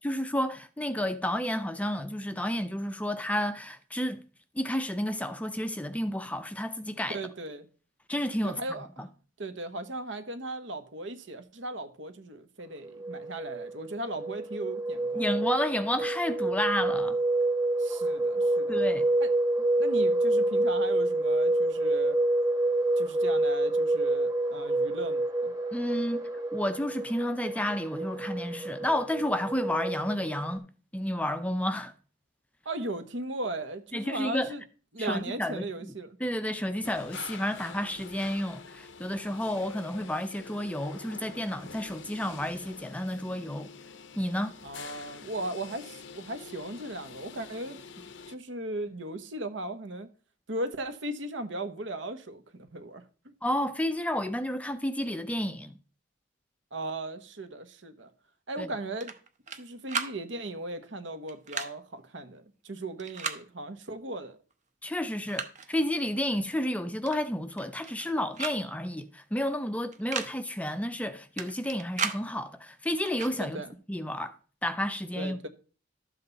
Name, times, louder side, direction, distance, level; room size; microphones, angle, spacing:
voice 1, 0.0-4.2 4.5-7.2 8.1-8.6 9.0-9.1 15.1-17.2 18.7-19.1 25.7-26.2 26.5-30.7 30.9-31.9 33.9-34.5 35.0-35.9 36.2-43.7 44.2-44.5 53.4-55.8 58.6-58.7 64.8-73.6 73.9-74.4 74.6-75.4, left 1 dB, 5° left, 0.5 m, -31 dB
voice 2, 7.1-7.7 8.4-9.1 9.4-15.3 17.8-18.8 19.2-19.3 19.8-22.2 23.0-25.5 32.6-34.6 34.9-36.2 44.6-47.8 48.3-50.1 50.5-53.3 56.7-58.1 58.5-59.1 59.5-64.4 73.4-73.7 75.2-75.5, right 2 dB, 70° right, 1.2 m, -37 dB
sound 1, 12.8-30.6, right 2 dB, 20° right, 1.3 m, -28 dB
sound 2, 36.8-48.4, left 5 dB, 70° left, 0.7 m, -47 dB
sound 3, 59.0-59.6 59.9-60.2 61.3-61.7 63.0-63.4 64.5-64.6 65.0-65.7 67.1-67.2 67.5-68.1 68.4-68.6 68.8-68.9 69.9-70.3 71.4-72.2 73.1-73.3, right 5 dB, 35° right, 0.9 m, -35 dB
12.5 x 7.8 x 4.0 m
head